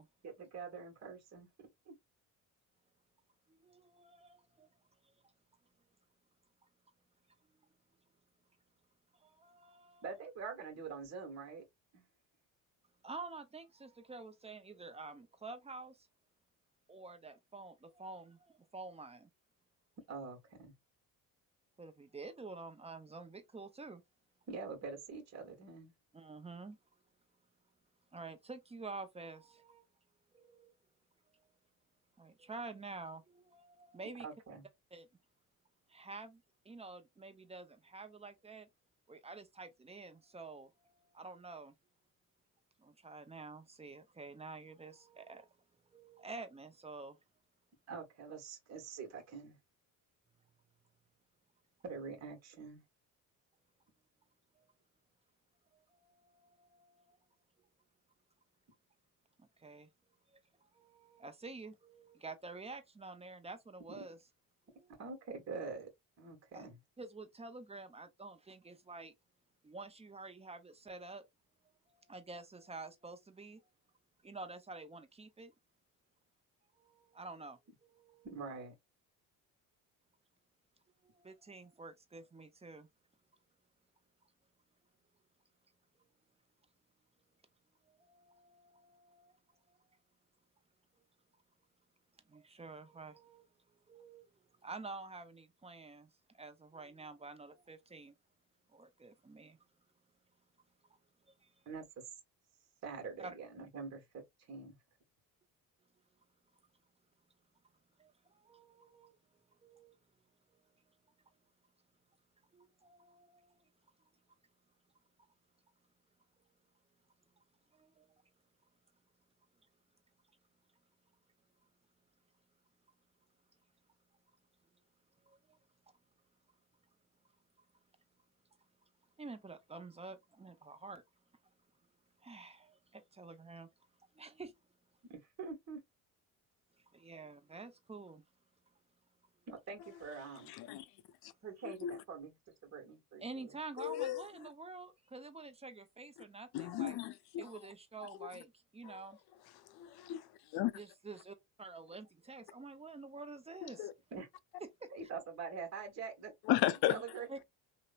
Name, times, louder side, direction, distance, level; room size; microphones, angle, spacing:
voice 1, 0.2-1.9 10.0-11.6 11.9-12.1 20.1-20.7 24.5-25.9 34.2-34.7 47.9-49.6 51.8-52.8 64.0-64.1 65.0-65.9 66.2-66.8 78.2-78.7 101.7-101.8 102.8-104.8 135.1-135.8 139.5-140.5 141.4-142.4 142.7-143.6 154.1-154.3 154.9-156.3 156.9-157.5, right 5 dB, 40° right, 1.0 m, -45 dB
voice 2, 3.5-4.7 9.2-10.2 13.0-16.1 16.9-19.3 21.8-24.0 26.1-26.8 28.1-29.8 30.3-30.7 32.2-34.3 34.9-35.1 35.9-38.7 39.1-41.7 42.8-45.5 45.9-47.2 55.9-57.2 59.4-59.9 60.3-64.2 64.7-65.0 66.5-66.7 67.0-69.1 69.6-71.3 71.9-73.6 74.2-75.5 76.8-77.6 77.9-78.3 81.0-82.9 87.9-89.3 89.7-89.8 92.3-93.5 93.9-94.3 94.6-96.1 96.3-98.1 98.7-99.6 101.4-101.5 103.2-103.3 108.0-109.2 109.6-109.9 112.5-113.6 117.7-118.1 125.3-125.6 129.2-131.0 132.2-133.7 134.2-134.5 136.9-138.2 143.2-147.0 147.4-149.2 150.7-153.9 154.8-154.9 156.9-157.0 157.3-157.5, right 3 dB, 15° right, 0.6 m, -49 dB
voice 3, 143.8-144.2 146.5-147.4 148.2-148.3 148.8-148.9 149.8-150.2 150.5-150.7 153.8-153.9 156.5-157.0, left 13 dB, 65° left, 0.5 m, -34 dB
2.9 x 2.1 x 2.3 m
supercardioid pair, 70°, 42 cm